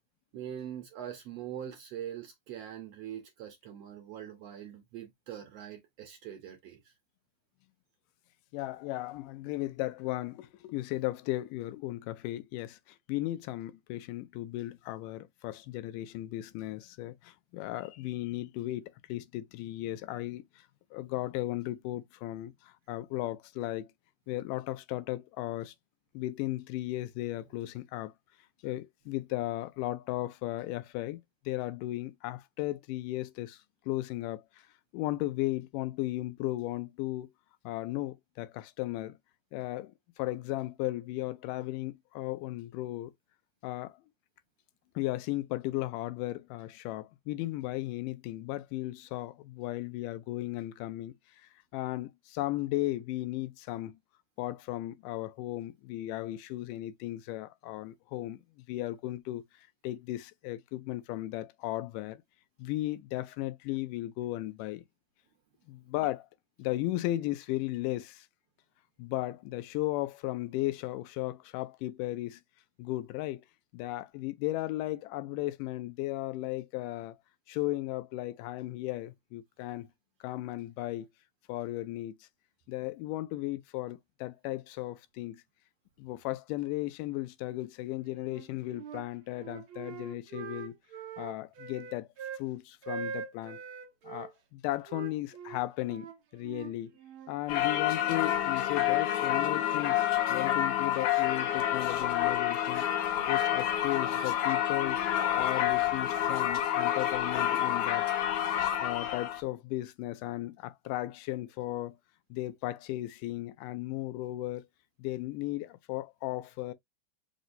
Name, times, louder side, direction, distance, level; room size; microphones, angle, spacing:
voice 1, 0.3-6.9, right 10 dB, 70° right, 1.7 m, -43 dB
voice 2, 8.5-12.8 13.1-20.6 20.9-23.9 24.3-25.7 26.1-28.1 28.6-34.4 34.9-37.3 37.6-39.2 39.5-43.1 43.6-44.0 45.0-51.1 51.7-54.0 54.4-59.4 59.8-62.2 62.6-64.8 65.7-66.3 66.6-68.3 69.0-72.4 72.8-73.4 73.7-77.2 77.5-79.9 80.2-81.1 81.5-82.2 82.7-85.4 86.0-90.7 91.2-92.1 92.4-93.6 94.0-96.1 96.3-96.9 97.3-102.9 103.3-108.1 108.8-112.0 112.3-114.7 115.0-116.7, left 16 dB, 90° left, 2.1 m, -36 dB
Wind instrument woodwind instrument, 88.2-89.0 89.4-92.5 92.8-94.3 94.9-97.4, right 7 dB, 85° right, 1.1 m, -42 dB
Singing / Church bell, 97.5-109.4, left 11 dB, 70° left, 2.0 m, -28 dB
5.2 x 2.0 x 3.9 m
omnidirectional pair, 3.7 m